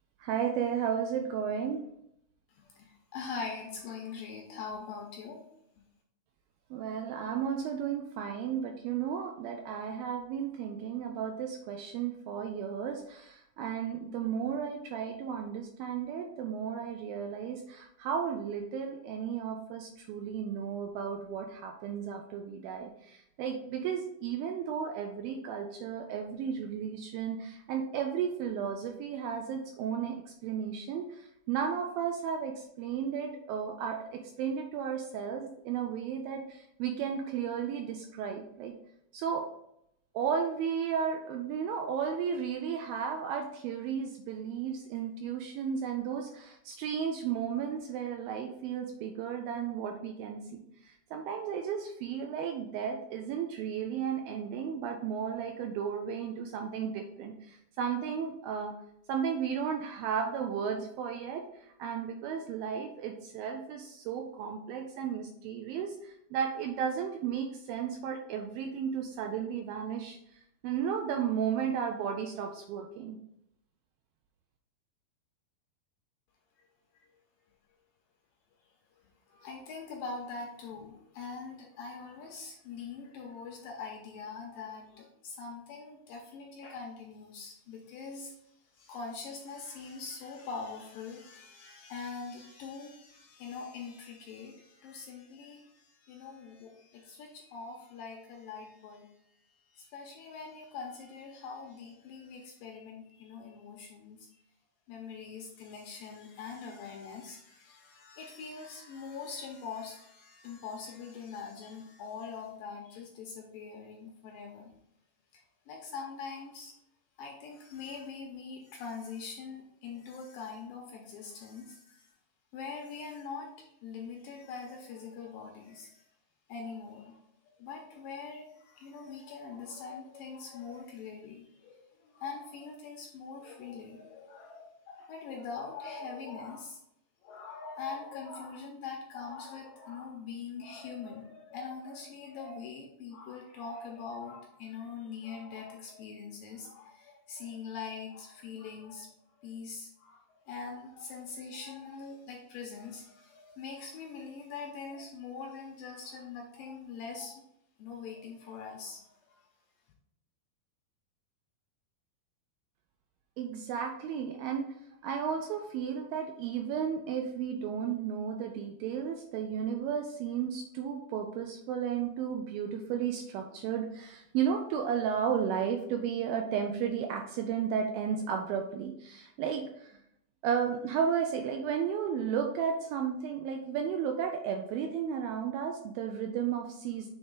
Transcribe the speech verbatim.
Hi there, how is it going? Hi, it's going great. How about you? Well, I'm also doing fine, but you know that I have been thinking about this question for years, and the more I try to understand it, the more I realize how little any of us truly know about what happens after we die. Like, because even though every culture, every religion, and every philosophy has its own explanation, none of us have explained it uh, our, explained it to ourselves in a way that we can clearly describe. Like, so all we are you know all we really have are theories, beliefs, intuitions, and those strange moments where life feels bigger than what we can see. Sometimes I just feel like death isn't really an ending, but more like a doorway into something different, something uh, something we don't have the words for yet. And because life itself is so complex and mysterious, that it doesn't make sense for everything to suddenly vanish, you know, the moment our body stops working. I think about that too, and I always lean towards the idea that something definitely continues because consciousness seems so powerful and too, you know, intricate to simply, you know, w- like switch off like a light bulb. Especially when you consider how deeply we experiment, you know, emotions, memories, connection, and awareness. It feels most impos- impossible to imagine all of that just disappearing forever. Like sometimes I think maybe we transition into a kind of existence where we are not limited by the physical bodies anymore, but where you know we can understand things more clearly and feel things more freely, but without heaviness and confusion that comes with you know being human. And honestly, the way people talk about you know near death experiences, seeing lights, feelings, peace, and sensational like presence makes me believe that there is more than just a nothing less you know waiting for us. Exactly. And I also feel that even if we don't know the details, the universe seems too purposeful and too beautifully structured, you know, to allow life to be a temporary accident that ends abruptly. Like, um, how do I say, like when you look at something, like when you look at everything around us, the rhythm of seas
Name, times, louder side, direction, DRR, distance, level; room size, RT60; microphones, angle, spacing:
voice 1, 0.2-1.8 6.7-38.7 39.1-39.5 40.1-58.7 59.1-73.2 163.4-164.7 165.0-179.9 180.4-187.1, right 7 dB, 85° right, 3 dB, 2.1 m, -34 dB
voice 2, 2.5-5.5 76.9-77.1 79.3-99.2 99.7-104.4 104.9-114.7 115.3-116.7 117.2-122.1 122.5-126.0 126.5-127.2 127.6-136.8 137.2-149.1 149.4-157.4 157.8-159.5, left 5 dB, 80° left, 1 dB, 2.1 m, -43 dB
6.9 x 3.6 x 3.8 m, 0.76 s
omnidirectional pair, 4.6 m